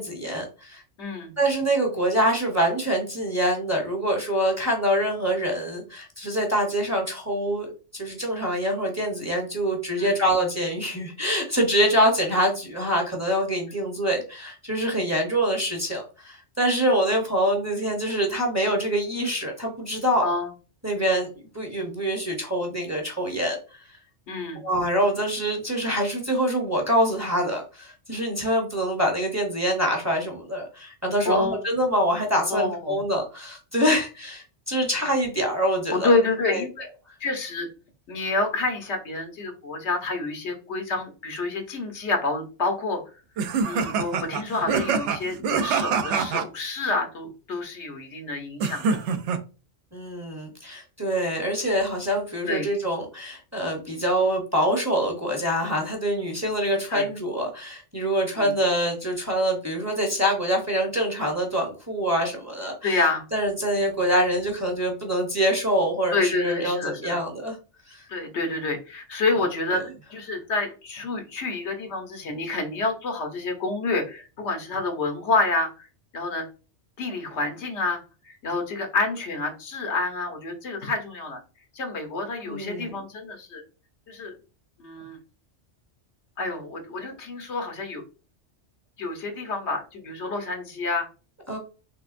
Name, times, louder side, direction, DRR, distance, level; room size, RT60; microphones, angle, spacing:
voice 1, 0.0-0.8 1.4-20.3 20.8-21.3 21.5-23.6 24.6-36.1 36.5-36.6 49.9-63.0 63.3-67.6 67.9-68.0 69.7-69.8 82.5-83.0 91.5-91.6, equal, 15° right, 1 dB, 0.7 m, -25 dB
voice 2, 1.0-1.3 10.0-10.1 20.2-20.5 24.3-24.6 31.2-31.6 32.5-33.0 35.9-36.9 37.2-37.7 38.1-43.0 43.6-49.0 52.5-52.7 56.9-57.1 58.3-58.6 62.8-63.2 66.1-67.2 68.1-75.9 76.1-76.5 77.0-78.0 78.2-81.4 81.7-83.6 84.1-84.3 84.8-85.2 86.4-88.0 89.0-91.1, left 3 dB, 85° left, 4 dB, 1.2 m, -28 dB
sound 1, 43.4-46.4 48.6-49.4, right 5 dB, 85° right, 0.9 m, -25 dB
3.5 x 3.3 x 2.5 m, 0.33 s
omnidirectional pair, 1.2 m